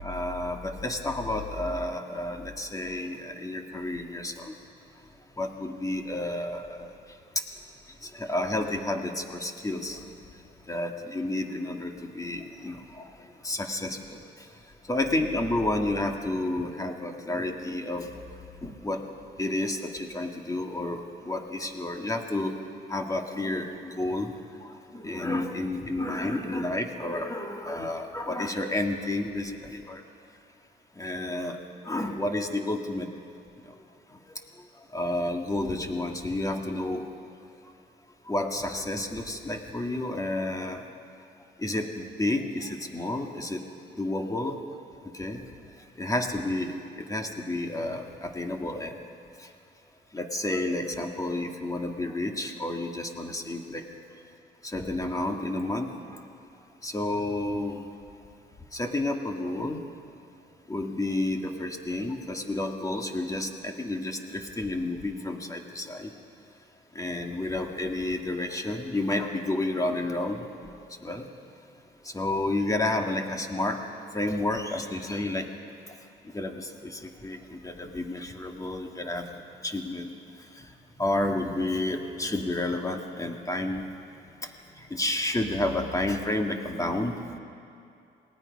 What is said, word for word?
Uh, but let's talk about, uh, uh, let's say, uh, in your career in yourself. What would be uh, uh, healthy habits or skills that you need in order to be, you know, successful? So I think number one, you have to have a clarity of what it is that you're trying to do, or what is your. You have to have a clear goal in in, in mind in life, or uh, what is your end game basically, or uh, what is the ultimate, you know, uh, goal that you want. So you have to know what success looks like for you. Uh, is it big? Is it small? Is it doable? Okay, it has to be. It has to be uh, attainable. And let's say, like example, if you want to be rich, or you just want to save like certain amount in a month. So setting up a goal would be the first thing, because without goals, you're just. I think you're just drifting and moving from side to side, and without any direction. You might be going round and round as well. So you gotta have like a smart framework, as they say. Like you gotta be specific, you gotta be measurable, you gotta have achievement. R would be should be relevant, and time. It should have a time frame, like a bound.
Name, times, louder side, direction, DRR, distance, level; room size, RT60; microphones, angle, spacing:
voice 1, 0.0-4.5 5.4-6.9 8.0-10.0 10.7-13.0 13.4-14.2 14.9-18.1 18.6-19.0 19.4-22.6 22.9-24.3 24.9-30.0 31.0-31.6 31.8-33.1 34.9-37.1 38.3-40.8 41.6-43.6 44.0-44.6 45.2-45.4 46.0-48.9 50.1-53.8 54.6-55.9 56.8-57.8 58.7-59.8 60.7-66.1 67.0-70.4 71.0-71.2 72.1-73.8 74.1-75.5 76.3-79.3 79.6-80.1 81.0-83.8 84.9-87.2, left 2 dB, 15° left, 3 dB, 2.1 m, -30 dB
27.5 x 19.0 x 5.4 m, 2.5 s
cardioid pair, 90°, 20 cm